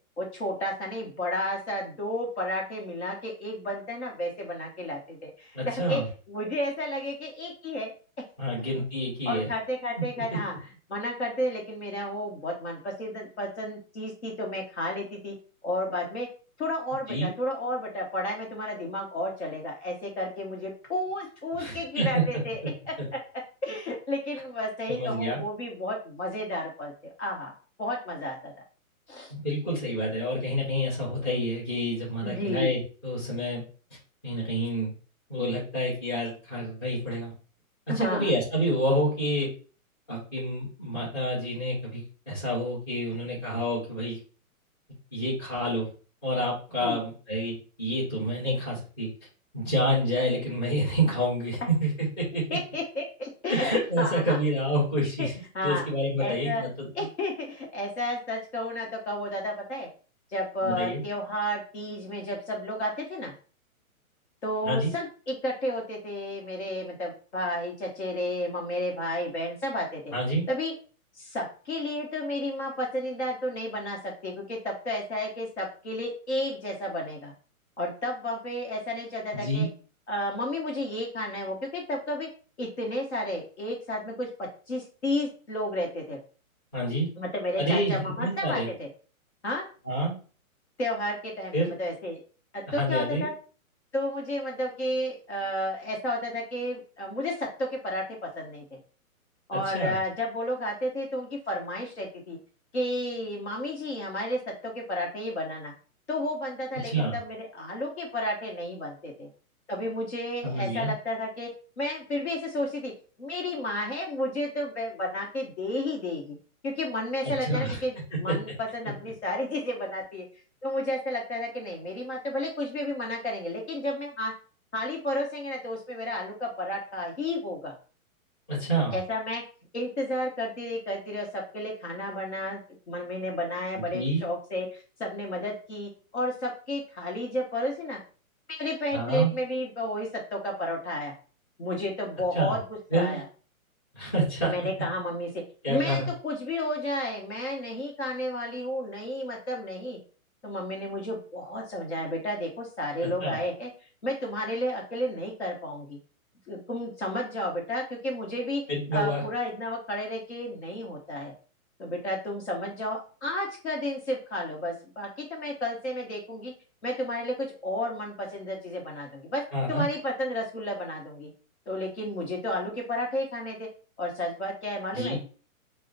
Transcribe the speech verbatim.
वो छोटा-सा नहीं, बड़ा-सा दो पराठे मिला के एक बनता है ना, वैसे बना के लाते थे, अच्छा। ताकि मुझे ऐसा लगे कि एक ही है। हाँ, गिनती एक ही और है। खाते-खाते ख हाँ, मना करते लेकिन मेरा वो बहुत मनपसंद पसंद चीज़ थी तो मैं खा लेती थी और बाद में थोड़ा और बेटा, जी। थोड़ा और बेटा, पढ़ाई में तुम्हारा दिमाग और चलेगा, ऐसे करके मुझे ठूस-ठूस के खिलाते थे। लेकिन व सही समझ कहूँ गया। वो भी बहुत मज़ेदार पल थे। आहा! बहुत मज़ा आता था। बिल्कुल सही बात है और कहीं न कहीं ऐसा होता ही है कि जब माता खिलाए जी, तो उस समय कहीं न कहीं वो लगता है कि यार खाना ही पड़ेगा। अच्छा कभी हाँ। ऐसा भी हुआ हो कि आपकी माताजी ने कभी ऐसा हो कि उन्होंने कहा हो कि भई ये खा लो और आपका हुँ। भई ये तो मैं नहीं खा सकती, जान जाए लेकिन मैं ये नहीं खाऊँगी। ऐसा हाँ, कभी रहा हो कोई चीज़ तो उसके हाँ, बारे में बताइए ऐसा क्या तो ऐसा सच कहूँ ना तो कब होता था पता है? जब बताइए? त्योहार, तीज में जब सब लोग आते थे ना, हाँ तो जी, सब इकट्ठे होते थे, मेरे मतलब भाई, चचेरे, म मेरे भाई-बहन सब आते थे। हाँ जी, तभी सबके लिए तो मेरी माँ पसंदीदा तो नहीं बना सकती क्योंकि तब तो ऐसा है कि सबके लिए एक जैसा बनेगा और तब वहाँ पे ऐसा नहीं चलता था कि जी, अ, मम्मी मुझे ये खाना है वो क्योंकि तब कभी इतने सारे एक साथ में कुछ पच्चीस तीस लोग रहते थे। हाँ जी। मतलब मेरे अरे! चाचा-मामा इतने सब सारे? आते थे। हाँ? हाँ, त्योहार के टाइम पे फिर? मतलब ऐसे अ, तो हाँ जी, क्या हाँ होता जी। था, तो मुझे मतलब कि अ, ऐसा होता था कि अ, मुझे सत्तू के पराठे पसंद नहीं थे और अच्छा, अ, जब वो लोग आते थे तो उनकी फरमाइश रहती थी कि मामी जी हमारे लिए सत्तू के पराठे ही बनाना। तो वो बनता था लेकिन अच्छा, तब मेरे आलू के पराठे नहीं बनते थे। तभी मुझे समझ ऐसा गया। लगता था कि मैं फिर भी ऐसे सोचती थी, मेरी माँ है मुझे तो ब बना के दे ही देगी। क्योंकि मन में ऐसा लगता अच्छा। है ना क्योंकि मनपसंद अपनी सारी चीज़ें बनाती है। तो मुझे ऐसा लगता था कि नहीं मेरी माँ तो भले कुछ भी अभी मना करेंगे लेकिन जब मैं हाँ, थाली परोसेंगे ना तो उसमें मेरा आलू का पराठा ही होगा। अच्छा, ऐसा मैं इंतज़ार करती रही, करती रही और सबके लिए खाना बना मम्मी ने बनाया बड़े जी, शौक से, सबने मदद की और सबकी थाली जब परोसी ना, मेरे पे हाँ, प्लेट में भी ब वही सत्तू का परोठा आया। मुझे तो अच्छा, बहुत गुस्सा फिर? आया। तो अच्छा, मैंने कहा मम्मी से, क्या "मैं तो कहा? कुछ भी हो जाए, मैं नहीं खाने वाली हूँ, नहीं मतलब नहीं।" तो मम्मी ने मुझे बहुत समझाया, "बेटा देखो सारे लोग अच्छा, आए हैं, मैं तुम्हारे लिए अकेले नहीं कर पाऊँगी। तुम समझ जाओ बेटा क्योंकि मुझे भी फिर क्या अ, हुआ? पूरा इतना वक़्त खड़े रह के नहीं होता है। तो बेटा तुम समझ जाओ, आज का दिन सिर्फ़ खा लो बस, बाकी तो मैं कल से मैं देखूँगी, मैं तुम्हारे लिए कुछ और मन पसंदीदा चीज़ें बना दूँगी। बस हाँ, हाँ, तुम्हारी पसंद रसगुल्ला बना दूँगी।" तो लेकिन मुझे तो आलू के पराठे ही खाने थे और सच बात क्या है मालूम है? जी,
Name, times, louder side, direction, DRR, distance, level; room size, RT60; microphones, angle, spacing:
voice 1, 0.2-6.0 6.3-7.9 8.6-8.7 9.2-15.3 15.6-16.3 16.6-23.2 23.6-27.5 27.8-28.5 29.1-29.3 32.2-32.7 37.9-38.3 46.8-47.0 51.6-51.7 52.5-54.4 55.2-55.3 55.5-55.9 56.2-56.6 56.9-59.9 60.3-63.3 64.4-70.1 70.5-70.7 71.2-77.3 77.8-79.7 80.1-82.3 82.6-86.2 87.2-88.9 89.4-89.6 90.8-92.2 92.5-93.3 93.9-98.8 99.5-102.4 102.7-105.7 106.1-109.3 109.7-111.5 111.8-112.9 113.2-116.4 116.6-120.2 120.6-124.3 124.7-127.7 128.9-129.4 129.7-132.6 132.9-138.0 138.5-141.1 141.6-143.2 144.4-150.0 150.4-156.0 156.5-158.6 158.9-161.3 161.8-166.5 166.8-169.4 169.7-171.3 171.7-173.7 174.0-175.2, left 1 dB, 50° left, 0 dB, 0.9 m, -32 dB
voice 2, 5.5-6.1 8.4-9.5 10.3-10.4 17.1-17.3 21.6-22.2 24.9-25.4 29.3-33.6 34.2-34.9 35.3-37.3 37.9-39.5 40.1-44.2 45.1-45.9 46.2-49.1 49.5-52.4 53.5-55.3 55.6-57.1 60.6-61.0 64.6-64.9 70.1-70.4 79.3-79.7 86.7-87.1 87.6-88.7 89.8-90.1 91.5-91.7 92.7-93.3 99.7-99.9 106.8-107.1 110.4-110.9 117.2-117.8 118.3-118.4 128.5-128.9 133.8-134.2 138.9-139.3 142.3-142.6 142.9-143.2 143.9-144.5 145.6-146.1 153.2-153.4 158.7-159.2 169.5-169.9 174.9-175.2, equal, 15° left, -9 dB, 1.0 m, -28 dB
5.3 x 2.1 x 2.5 m, 0.39 s
hypercardioid pair, 175°, 43 cm